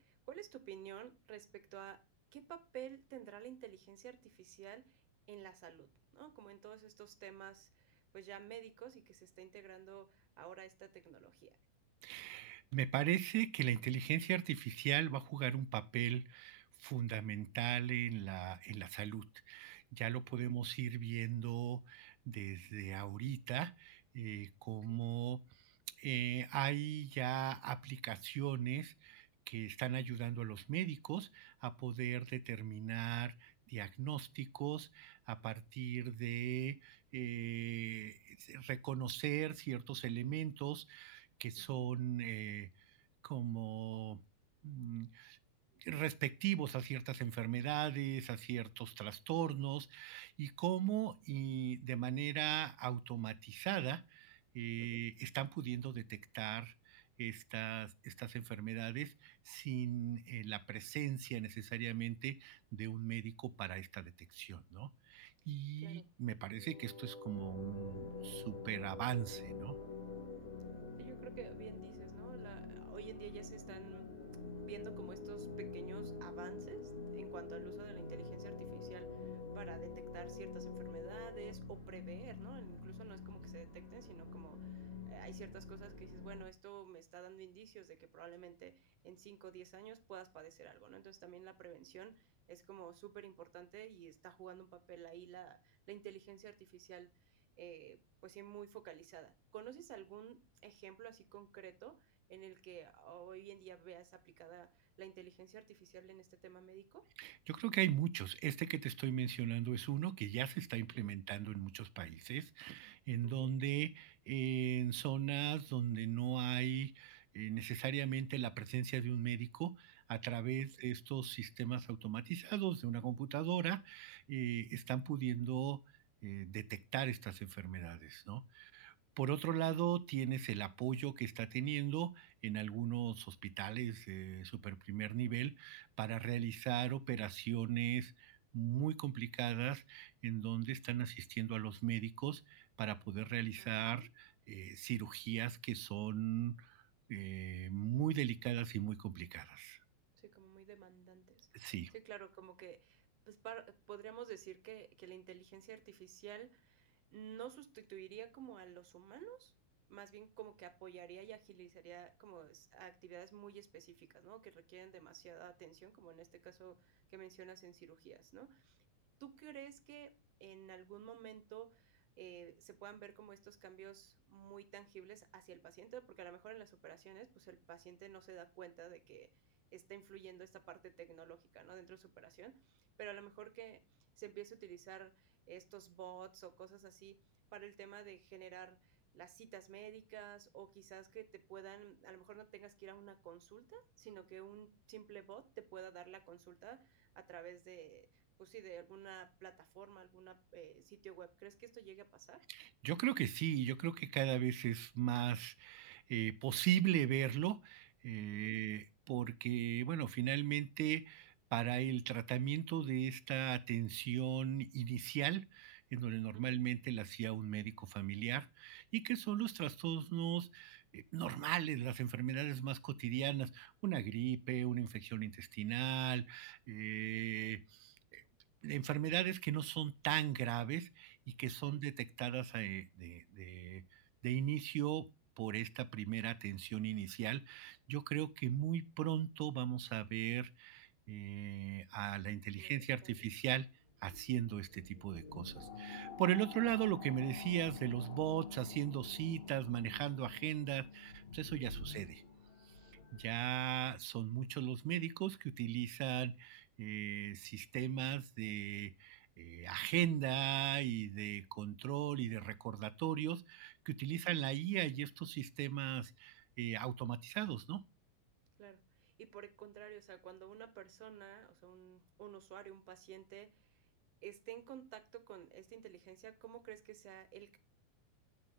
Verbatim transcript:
¿Cuál es tu opinión respecto a qué papel tendrá la inteligencia artificial en la salud? ¿No? Como en todos estos temas, pues ya médicos y que se está integrando ahora esta tecnología. Me parece que la inteligencia artificial va a jugar un papel fundamental en la en la salud. Ya lo podemos ir viendo desde ahorita, eh, cómo, eh, hay ya aplicaciones que están ayudando a los médicos a poder determinar diagnósticos a partir de, eh, reconocer ciertos elementos que son, eh, como, mm, respectivos a ciertas enfermedades, a ciertos trastornos, y cómo, y de manera automatizada, Ujú. eh, están pudiendo detectar estas estas enfermedades sin, eh, la presencia necesariamente de un médico para esta detección, ¿no? Claro. Y me parece que esto es como un superavance, ¿no? Sí, yo creo que bien dices, ¿no? La hoy en día ya se están viendo como estos pequeños avances en cuanto al uso de la inteligencia artificial para detectar ciertas enfermedades o prever, ¿no? Incluso no es como que se detecten, sino como eh, hay ciertas cosas que dices, bueno, esto me está dando indicios de que probablemente en cinco o diez años puedas padecer algo, ¿no? Entonces también la prevención es como súper importante y está jugando un papel ahí la, la inteligencia artificial, eh, pues sí, muy focalizada. ¿Conoces algún ejemplo así concreto en el que hoy en día veas aplicada la inteligencia artificial en este tema médico? Yo creo que hay muchos. Este que te estoy mencionando es uno que ya se está implementando en muchos países, en Ujú. donde en zonas donde no hay, eh, necesariamente la presencia de un médico, a través de estos sistemas automatizados de una computadora, eh, están pudiendo, eh, detectar estas enfermedades, ¿no? Por otro lado, tienes el apoyo que está teniendo en algunos hospitales de super primer nivel para realizar operaciones muy complicadas, en donde están asistiendo a los médicos para poder realizar, Ujú. eh, cirugías que son, eh, muy delicadas y muy complicadas. Sí, como muy demandantes. Sí. Sí, claro, como que, pues, par podríamos decir que que la inteligencia artificial no sustituiría como a los humanos, más bien como que apoyaría y agilizaría como s actividades muy específicas, ¿no? Que requieren demasiada atención, como en este caso que mencionas en cirugías, ¿no? ¿Tú crees que en algún momento, eh, se puedan ver como estos cambios muy tangibles hacia el paciente? Porque a lo mejor en las operaciones, pues, el paciente no se da cuenta de que está influyendo esta parte tecnológica, ¿no? Dentro de su operación, pero a lo mejor que se empiece a utilizar estos bots o cosas así para el tema de generar las citas médicas o quizás que te puedan, a lo mejor no tengas que ir a una consulta, sino que un simple bot te pueda dar la consulta a través de, pues sí, de alguna plataforma, alguna eh, sitio web. ¿Crees que esto llegue a pasar? Yo creo que sí, yo creo que cada vez es más, eh, posible verlo, eh, porque, bueno, finalmente, para el tratamiento de esta atención inicial, en donde normalmente la hacía un médico familiar, y que son los trastornos, eh, normales, las enfermedades más cotidianas, una gripe, una infección intestinal, eh, enfermedades que no son tan graves y que son Sí. detectadas, eh, de de de inicio por esta primera atención inicial. Yo creo que muy pronto vamos a ver, eh, a la Los inteligencia cambios. artificial haciendo este tipo de cosas. Por el otro lado, lo que me decías de los bots haciendo citas, manejando agendas, pues eso ya sucede. Ya son muchos los médicos que utilizan, eh, sistemas de, eh, agenda y de control y de recordatorios que utilizan la I A y estos sistemas, eh, automatizados, ¿no? Claro. Y por el contrario, o sea, cuando una persona, o sea, un un usuario, un paciente, esté en contacto con esta inteligencia, ¿cómo crees que sea el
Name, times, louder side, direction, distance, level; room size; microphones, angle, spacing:
voice 1, 0.0-2.0 2.3-5.0 5.3-11.6 20.3-20.6 24.9-25.0 41.6-41.9 54.8-55.0 65.8-66.1 71.0-74.1 74.6-97.1 97.6-107.0 110.9-111.1 113.2-113.5 120.8-120.9 129.6-129.9 140.9-141.1 143.6-144.1 150.3-159.5 159.9-168.8 169.2-170.1 170.4-179.3 179.7-183.8 184.2-187.2 187.5-198.1 198.4-202.4 208.3-208.6 216.3-216.6 231.6-231.8 242.6-242.7 243.0-243.3 264.1-264.4 268.6-273.7 274.2-277.6, right 12 dB, 65° right, 2.0 m, -52 dB
voice 2, 12.0-25.4 26.0-42.7 43.2-44.2 44.6-45.4 45.8-69.8 107.2-125.8 126.2-146.8 147.1-149.8 151.5-151.9 202.5-228.2 228.6-233.8 234.2-235.1 235.4-243.7 244.0-252.2 253.1-267.8, right 12 dB, 90° right, 2.0 m, -38 dB
sound 1, 66.5-81.5, left 5 dB, 50° left, 2.1 m, -49 dB
sound 2, 67.3-86.4, left 3 dB, 20° left, 1.6 m, -49 dB
sound 3, 243.9-253.5, left 5 dB, 75° left, 3.1 m, -49 dB
9.0 x 6.0 x 3.6 m
omnidirectional pair, 3.3 m